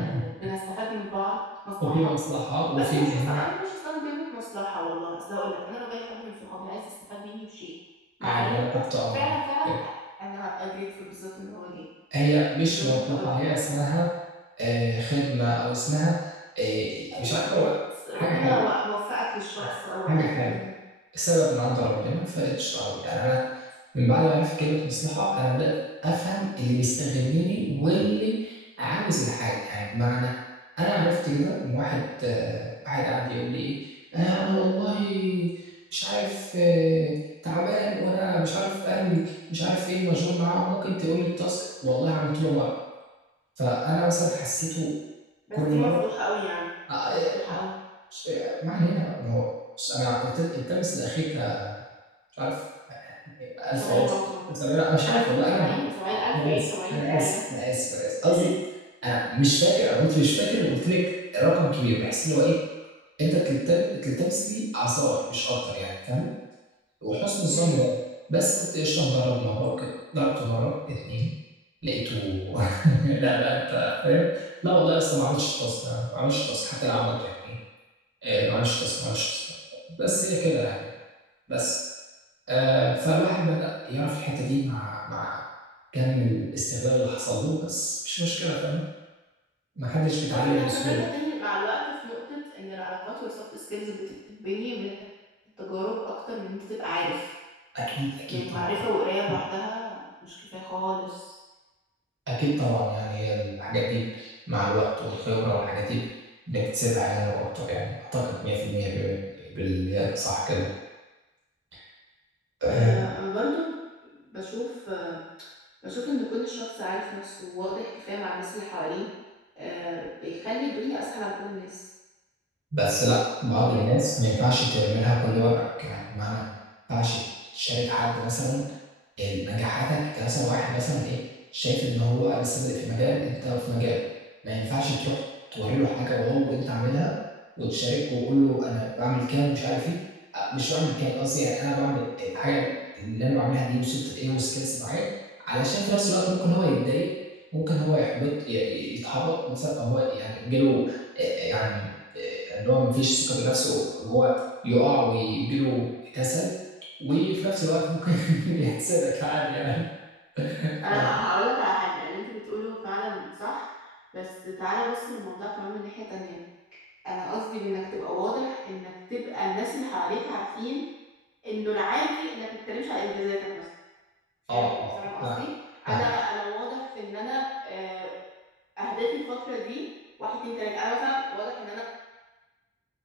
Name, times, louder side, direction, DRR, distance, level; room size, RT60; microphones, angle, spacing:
voice 1, 0.0-1.4 1.6-2.1 2.7-6.8 7.1-7.7 8.2-8.6 9.1-9.9 10.2-11.8 12.7-13.9 17.1-17.7 18.0-20.7 45.5-46.7 47.0-47.7 53.8-54.5 55.5-57.4 58.2-58.5 59.0-59.2 67.5-67.8 90.3-94.9 95.6-97.3 98.3-101.4 112.6-113.7 114.3-115.2 115.8-119.1 119.6-121.8 123.6-124.0 160.8-163.7 164.1-166.4 166.7-170.9 171.4-173.6 174.5-175.5 175.8-178.2 178.8-179.8 180.2-181.8, equal, 5° right, -16 dB, 1.1 m, -31 dB
voice 2, 1.8-3.5 8.2-9.3 9.6-9.7 12.1-14.1 14.6-17.8 18.1-18.6 19.6-19.7 20.1-20.6 21.1-23.4 23.9-30.3 30.8-35.5 35.9-37.2 37.4-42.7 43.6-44.9 45.5-46.0 46.9-47.6 48.1-49.5 49.8-51.7 52.4-52.5 53.0-54.1 54.5-55.7 56.3-56.6 56.9-58.6 59.0-61.0 61.3-62.6 63.2-66.3 67.0-68.0 68.3-71.3 71.8-77.5 78.2-79.4 80.0-80.9 81.5-81.8 82.5-85.4 85.9-88.8 89.7-91.0 97.7-98.7 102.3-106.0 106.5-110.7 112.6-113.1 122.7-126.6 126.9-127.2 127.5-128.6 129.2-131.2 131.5-134.0 134.4-135.2 135.5-137.1 137.6-139.9 140.3-142.7 142.9-145.0 145.5-147.1 147.5-154.3 154.6-156.5 157.0-159.8 160.3-161.1 174.5-174.9 175.2-175.4 175.9-176.0, right 1 dB, 85° right, -7 dB, 0.9 m, -25 dB
2.5 x 2.0 x 2.6 m, 1.1 s
head